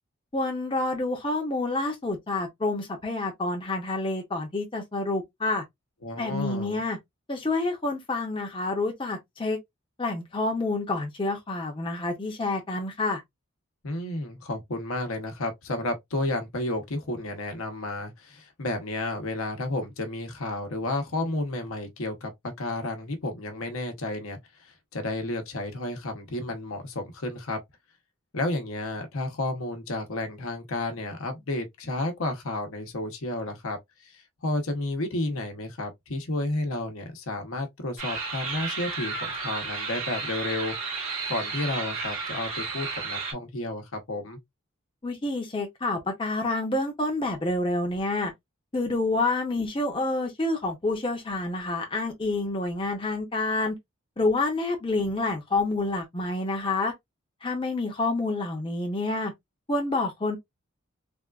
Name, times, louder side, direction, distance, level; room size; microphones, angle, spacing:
voice 1, 0.3-5.6 6.2-7.0 7.3-9.6 10.0-13.2 45.0-48.3 48.7-53.8 54.2-56.9 57.4-59.3 59.7-60.4, left 2 dB, 25° left, 0.7 m, -28 dB
voice 2, 6.0-6.8 13.8-22.3 22.6-27.6 28.3-33.8 34.0-40.7 41.3-44.4, left 2 dB, 80° left, 0.9 m, -31 dB
sound 1, 38.0-43.3, right 4 dB, 80° right, 1.5 m, -33 dB
3.5 x 2.4 x 2.3 m
head